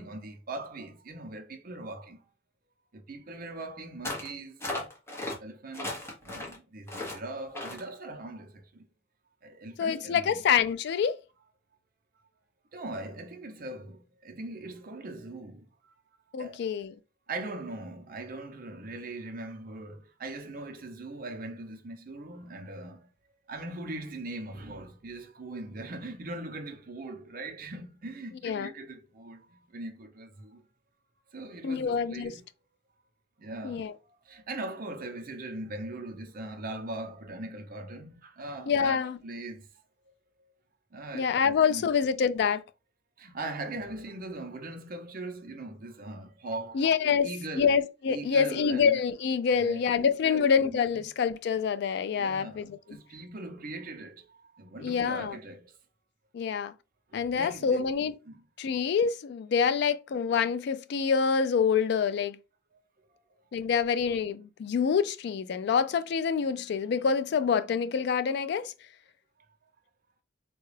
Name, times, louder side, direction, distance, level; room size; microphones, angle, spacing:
voice 1, 0.0-2.2 2.9-4.6 5.4-6.0 6.2-8.8 9.4-10.4 12.7-15.9 16.4-16.7 17.3-23.1 23.5-30.6 31.3-32.4 33.4-33.9 34.3-39.7 40.9-41.8 43.2-47.8 48.1-49.0 49.5-51.0 52.1-55.7 57.1-58.4 63.1-63.2, right 2 dB, 50° right, 0.6 m, -40 dB
sound 1, 4.0-4.3 4.6-5.4 5.7-6.6 6.9-7.2 7.5-7.8, left 2 dB, 15° left, 0.9 m, -35 dB
voice 2, 9.8-11.2 16.3-17.0 28.4-28.7 31.6-32.3 33.6-33.9 38.7-39.2 41.1-42.6 46.7-47.3 47.6-52.8 54.8-55.4 56.3-56.7 57.1-58.2 58.6-62.4 63.5-68.7, left 6 dB, 60° left, 0.3 m, -26 dB
3.8 x 2.3 x 3.1 m
head